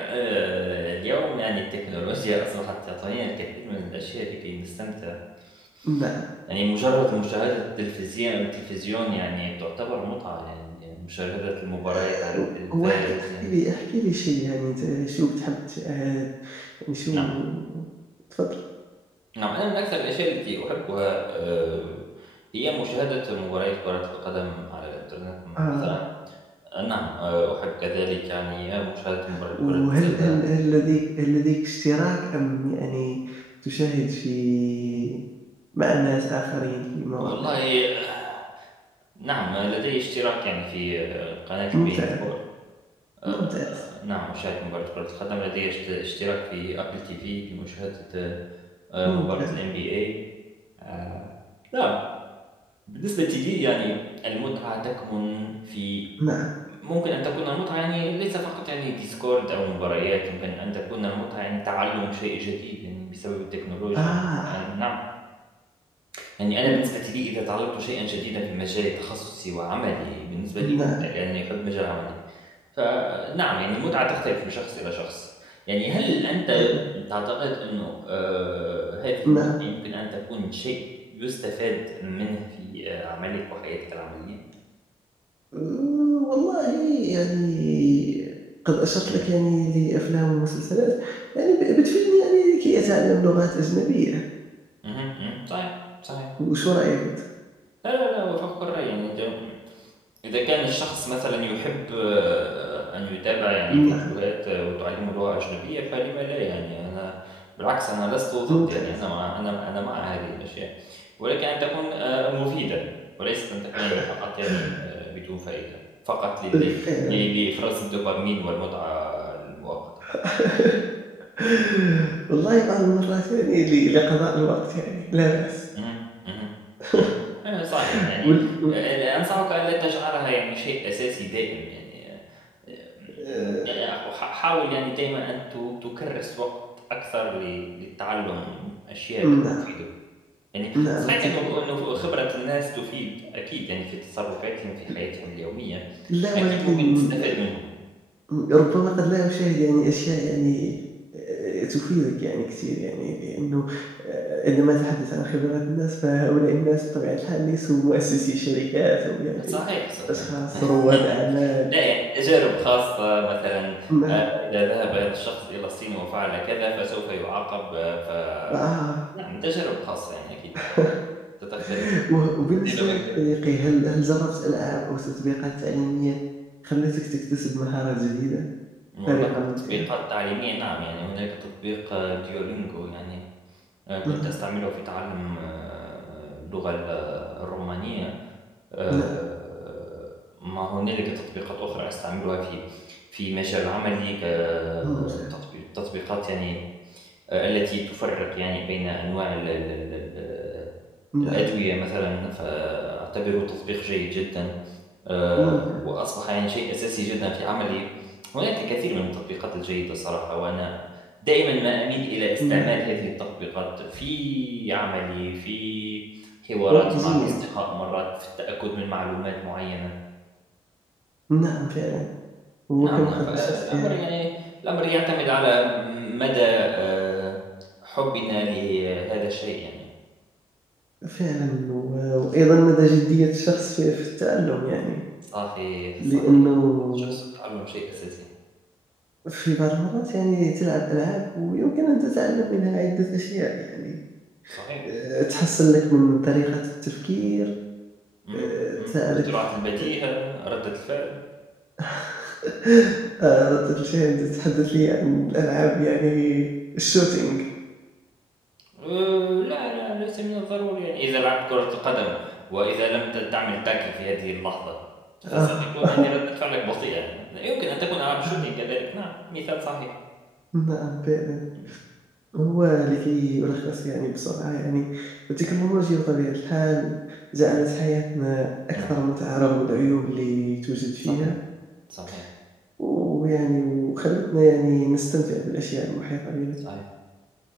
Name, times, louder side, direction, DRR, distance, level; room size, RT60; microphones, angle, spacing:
voice 1, 0.0-5.2 5.5-6.1 6.5-13.5 17.1-17.3 19.3-26.0 26.7-30.4 37.2-38.7 39.2-42.3 43.2-48.4 48.9-50.2 50.8-51.3 51.7-52.0 52.9-54.0 54.2-56.0 56.8-65.0 66.1-80.8 81.1-84.4 89.1-89.2 94.8-95.7 96.0-96.3 97.8-99.9 100.2-112.8 113.2-114.0 114.4-115.8 116.1-116.7 117.1-119.8 125.8-126.0 126.2-126.5 126.9-127.1 127.4-128.3 128.7-132.4 133.0-136.5 136.9-139.4 140.5-147.6 159.5-160.2 160.5-161.2 161.4-168.6 169.1-170.5 171.5-171.9 172.4-172.9 178.9-179.3 179.6-183.2 183.9-188.1 188.7-190.1 190.4-195.2 195.5-196.6 196.9-200.7 201.2-204.8 205.0-219.9 222.8-227.4 227.8-229.8 235.3-236.4 237.1-238.2 244.5-244.8 248.2-248.5 248.8-248.9 249.2-251.2 258.8-264.8 265.2-269.9 271.7-271.8 278.7-278.9 281.0-281.3 281.9-282.2 286.6-286.8, right 1 dB, 50° right, -1 dB, 0.9 m, -28 dB
voice 2, 5.8-6.2 11.8-17.8 18.4-18.6 25.6-26.0 29.3-35.2 35.7-37.3 41.7-42.2 43.3-43.8 49.1-49.6 56.2-56.5 63.9-64.6 66.6-66.8 70.6-71.0 76.5-76.8 79.2-79.6 85.5-88.4 88.6-94.2 96.4-97.3 103.7-104.1 108.5-108.9 113.7-114.1 114.4-114.8 116.5-117.3 120.0-120.8 121.4-125.6 126.8-127.1 127.7-128.8 133.2-133.9 139.2-139.7 140.7-141.3 146.1-147.4 148.3-150.8 151.1-161.7 163.9-164.2 168.5-169.1 170.5-171.0 171.6-176.2 176.6-178.5 179.1-179.9 184.0-184.4 188.9-189.1 194.8-195.4 201.1-201.4 205.4-205.8 212.4-212.6 216.7-217.3 221.3-222.1 222.7-223.9 231.0-235.0 236.0-237.2 239.2-244.0 244.4-247.5 248.3-249.4 249.8-249.9 251.8-256.5 256.7-257.5 265.2-266.1 268.2-268.5 270.5-271.4 271.7-271.8 272.3-281.4 282.1-282.3 282.8-286.6, right 2 dB, 25° right, 0 dB, 0.4 m, -22 dB
5.2 x 3.9 x 2.5 m, 1.2 s
cardioid pair, 100°, 10 cm